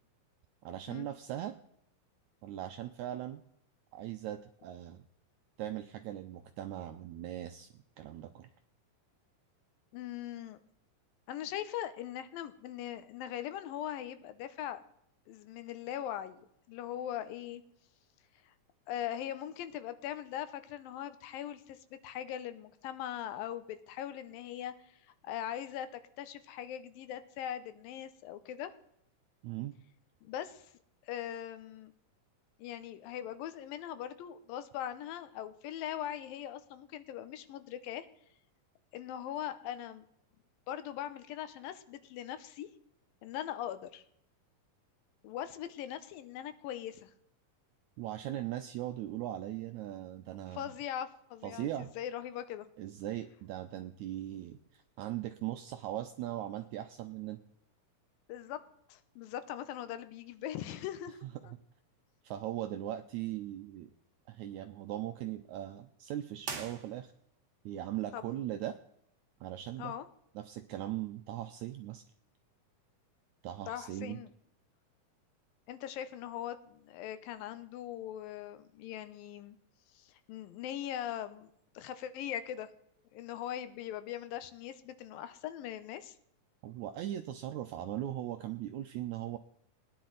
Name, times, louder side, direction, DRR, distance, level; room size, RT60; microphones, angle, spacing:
voice 1, 0.6-1.5 2.4-3.4 3.9-5.0 5.6-8.5 29.4-29.8 48.0-50.7 51.4-51.9 52.8-57.4 61.5-61.6 62.2-63.9 64.3-67.1 67.6-68.8 69.4-69.9 70.3-72.0 73.4-74.2 86.6-89.4, right 13 dB, 80° right, 7 dB, 1.7 m, -39 dB
voice 2, 9.9-10.6 11.3-14.8 15.3-16.4 16.7-17.6 18.4-18.5 18.9-25.0 25.2-28.7 30.2-30.7 31.0-31.9 32.6-38.1 38.9-40.0 40.7-42.7 43.2-44.0 45.2-47.1 50.5-52.7 58.3-58.6 58.9-61.5 68.1-68.4 69.8-70.1 73.7-74.3 75.7-79.6 79.9-82.7 83.1-86.2, left 11 dB, 85° left, 12 dB, 2.6 m, -41 dB
sound 1, 66.4-67.4, right 5 dB, 60° right, 1.0 m, -42 dB
19.5 x 10.5 x 4.0 m, 0.75 s
omnidirectional pair, 4.0 m